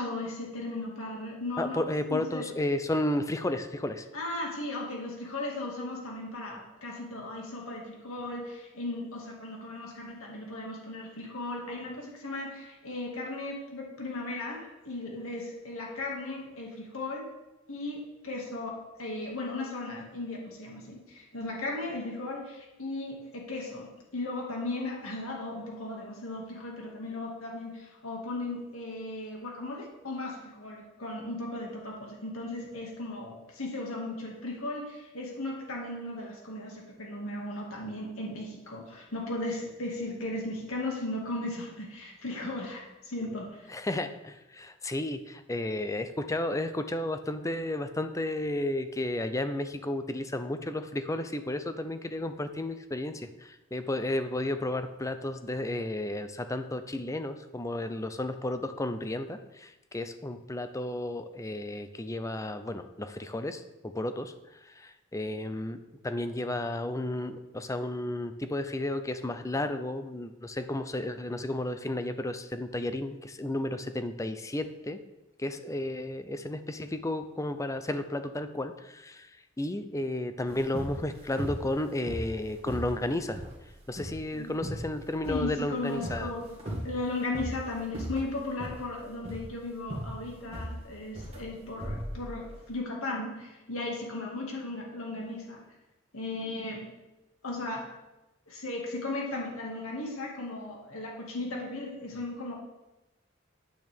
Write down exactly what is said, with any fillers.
ese término para no, Ah, po- eh, no porotos sé. eh, son frijoles, frijoles. Ah, sí, ok, los frijoles lo usamos también para casi todo. Hay sopa de frijol, en, o sea, cuando comemos carne también le podemos poner frijol. Hay una cosa que se llama eh, carne pr- primavera y es la carne, el frijol y queso. Eh, bueno, una sábana de invierno se llama así. Entonces la carne, el frijol y el queso. Y luego también al lado, un poco demasiado frijol, pero también luego también o ponen eh, guacamole o más frijol con un poco de totopos. Entonces es como, sí se usa mucho. El frijol es uno, también una de las comidas, yo creo que número uno también en México. No puedes decir que eres mexicano si no comes frijol, siento. Sí, eh, he escuchado, he escuchado bastante, bastante que allá en México utilizan mucho los frijoles y por eso también quería compartir mi experiencia. He, po- he podido probar platos de, eh, o sea, tanto chilenos como lo son los porotos con rienda, que es un plato eh, que lleva, bueno, los frijoles o porotos. Em, también lleva un, o sea, un tipo de fideo que es más largo, no sé cómo, se, no sé cómo lo definen allá, pero es un tallarín, que es el número setenta y siete, que es, eh, es en específico como para hacer el plato tal cual. Y eh, también lo vamos mezclando con, eh, con longaniza. No sé si conoces el término Sí, de sí longaniza. conozco. La longaniza también es muy popular por donde yo vivo ahorita, es eh, por, por Yucatán, y ahí se come mucho longa- longaniza. Eh, o sea, se, se come también la longaniza como la cochinita pibil, y son como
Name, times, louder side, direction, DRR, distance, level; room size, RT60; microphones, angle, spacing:
voice 1, 0.0-1.8 2.1-2.5 4.1-17.3 17.7-43.7 84.3-84.5 85.3-95.7 96.1-96.8 97.4-97.9 98.5-102.6, left 2 dB, 85° left, -1 dB, 2.1 m, -36 dB
voice 2, 1.6-4.1 43.7-75.0 75.4-83.4 83.9-86.3, left 1 dB, 15° left, 9 dB, 0.5 m, -33 dB
sound 1, 80.5-92.7, equal, 30° right, 1.9 m, -39 dB
10.0 x 9.1 x 3.6 m, 1.0 s
head